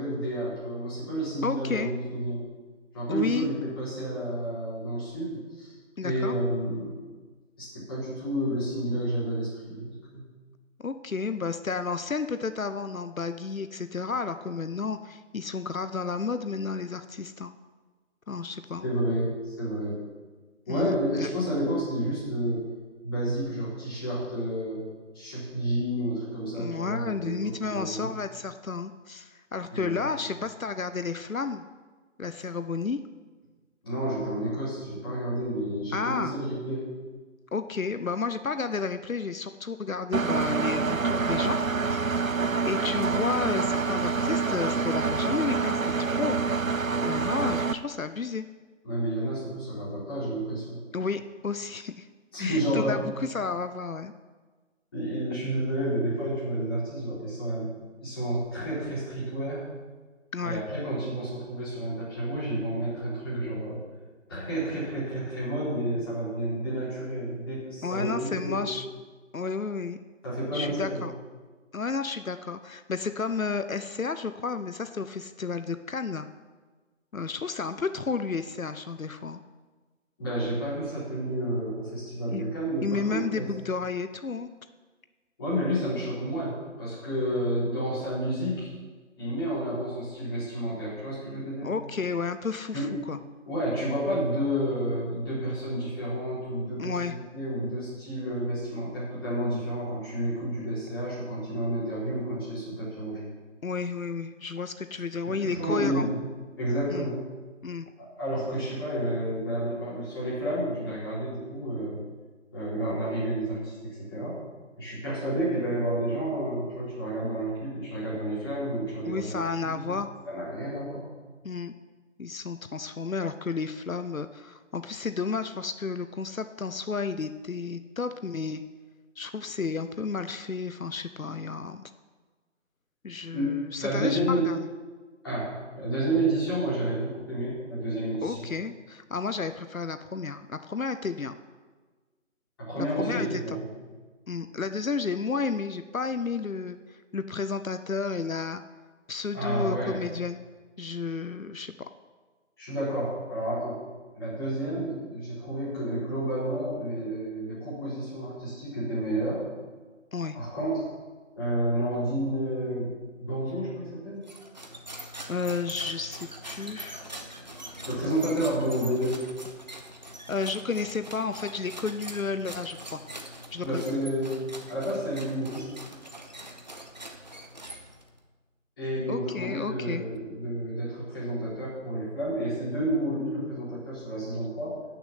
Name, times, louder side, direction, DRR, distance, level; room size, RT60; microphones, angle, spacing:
voice 1, 0.0-2.4 2.9-5.7 6.0-6.9 7.6-10.2 18.8-20.0 20.7-22.6 23.0-24.9 25.1-28.1 29.7-29.9 33.8-36.9 48.8-50.8 52.3-53.0 54.9-57.7 58.0-59.7 60.4-63.8 64.3-68.6 70.2-71.0 80.2-83.5 85.4-88.7 89.2-91.7 92.7-93.0 93.5-103.2 105.2-106.2 106.6-107.1 108.0-112.0 112.5-114.3 114.8-119.8 120.3-121.0 133.3-134.5 135.2-138.5 142.6-143.6 149.3-150.0 152.6-153.8 154.1-159.5 160.3-160.9 161.4-162.9 163.2-164.3 167.9-169.2 173.6-174.4 174.7-175.7 178.8-184.8, right 1 dB, 20° left, -10 dB, 4.1 m, -30 dB
voice 2, 1.4-1.9 3.1-3.5 6.0-6.4 10.8-17.5 18.3-18.9 20.7-21.3 26.6-31.6 32.2-33.0 35.9-36.4 37.5-41.6 41.9-46.4 47.0-48.5 50.9-52.1 52.4-54.1 60.3-60.6 67.8-68.9 69.3-70.0 70.5-71.1 71.7-76.3 77.1-79.4 82.3-82.4 82.8-84.5 91.6-93.2 96.8-97.2 103.6-106.1 106.9-107.1 107.6-107.9 119.0-120.1 121.4-121.7 122.2-128.6 129.2-131.9 133.0-134.7 138.2-141.4 142.8-143.6 144.3-148.6 149.1-150.4 150.8-151.7 160.1-160.4 165.3-167.0 170.0-173.0 173.5-173.8 179.1-180.0, left 5 dB, 90° left, 10 dB, 0.8 m, -32 dB
Engine, 40.1-47.7, right 4 dB, 85° right, 0.8 m, -27 dB
sound 1, 164.2-178.2, right 1 dB, 35° right, 0.9 m, -43 dB
11.5 x 7.0 x 7.6 m, 1.4 s
figure-of-eight pair, 165°, 40 cm